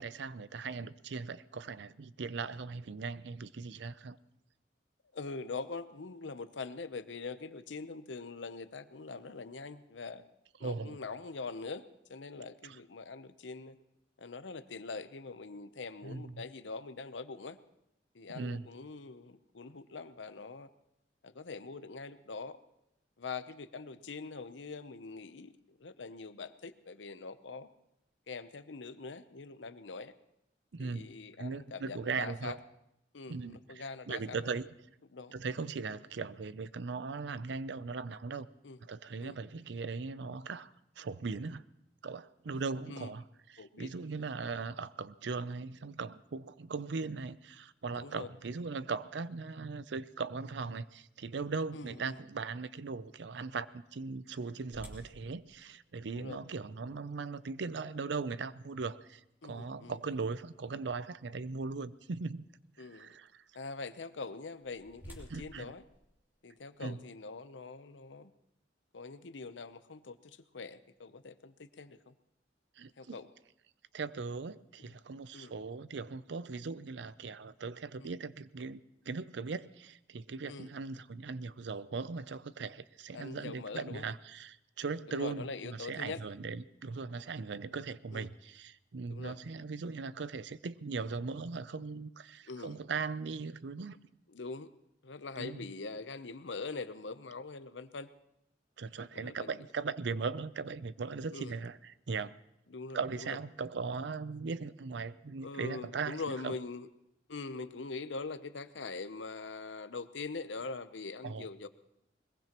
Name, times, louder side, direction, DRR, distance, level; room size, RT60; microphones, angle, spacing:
voice 1, 0.0-4.2 10.6-11.0 12.6-12.8 16.0-16.4 18.3-18.7 30.7-31.1 31.4-32.6 33.3-34.7 35.3-38.5 38.8-41.6 42.0-43.2 43.5-62.5 62.8-63.4 65.3-65.7 66.8-67.0 72.8-73.2 73.9-78.8 79.1-94.0 95.4-95.7 98.8-102.3 102.9-106.5 111.2-111.5, right 4 dB, 70° right, 16 dB, 0.5 m, -39 dB
voice 2, 5.1-10.2 10.6-11.8 12.1-13.8 14.2-17.6 18.1-20.7 21.2-22.6 23.2-25.5 25.8-27.7 28.3-30.1 30.8-32.5 33.1-34.4 35.1-35.3 38.6-38.8 39.2-39.4 42.9-43.1 43.6-44.0 47.9-48.3 51.7-52.1 56.1-56.4 59.4-60.0 62.8-63.1 63.5-65.8 66.4-68.3 68.9-72.1 73.0-73.3 74.8-74.9 75.3-75.5 78.0-78.1 80.5-80.7 83.1-84.0 85.1-86.2 88.1-88.3 89.1-89.4 92.5-92.8 94.3-94.7 95.0-98.1 99.1-99.6 101.3-101.5 102.7-103.4 105.4-106.9 107.3-111.7, left 4 dB, 90° left, 12 dB, 0.8 m, -43 dB
sound 1, 54.7-60.7 61.2-61.3 61.9-62.1 64.2-66.9, equal, 10° right, 3.5 m, -56 dB
21.5 x 21.5 x 3.0 m, 0.83 s
head